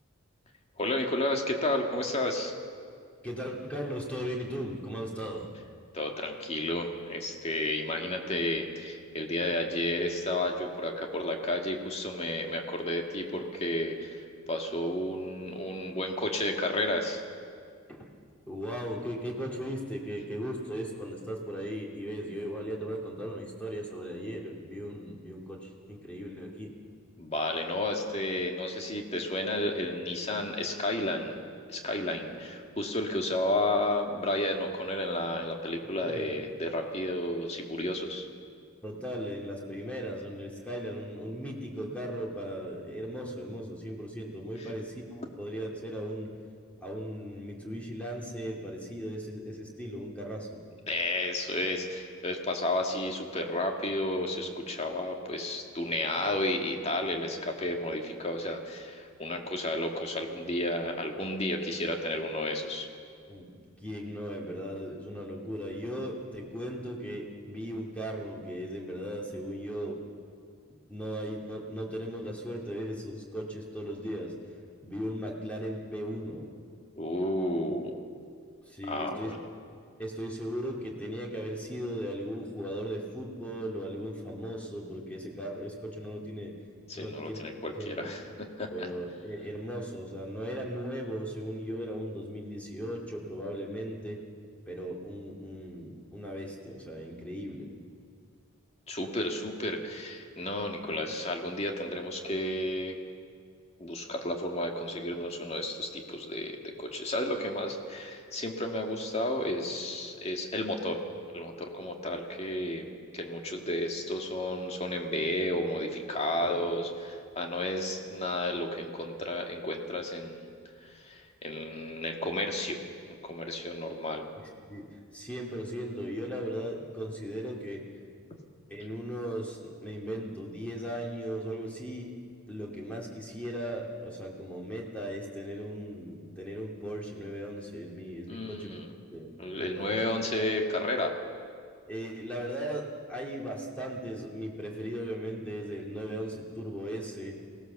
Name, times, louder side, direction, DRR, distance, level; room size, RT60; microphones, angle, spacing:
voice 1, 0.8-2.5 5.9-17.2 27.2-31.3 31.7-38.3 44.6-44.7 50.9-62.9 77.0-78.0 78.9-79.4 86.9-88.2 88.6-88.9 98.9-103.0 103.8-111.0 111.3-120.5 120.8-122.8 123.3-124.2 138.3-138.9 139.4-141.1, left 1 dB, 30° left, 3 dB, 2.0 m, -32 dB
voice 2, 3.2-5.5 17.9-18.1 18.5-26.7 36.0-36.3 38.8-46.3 46.8-50.6 63.3-63.5 63.8-70.0 70.9-74.3 74.8-76.5 78.6-79.3 80.0-86.5 86.9-87.5 87.8-88.1 88.7-94.2 94.7-97.8 116.4-116.6 124.7-127.8 128.7-132.1 132.5-138.8 139.1-139.3 139.6-140.0 141.9-147.4, equal, 5° left, -2 dB, 2.8 m, -37 dB
23.5 x 18.0 x 7.1 m, 2.2 s
head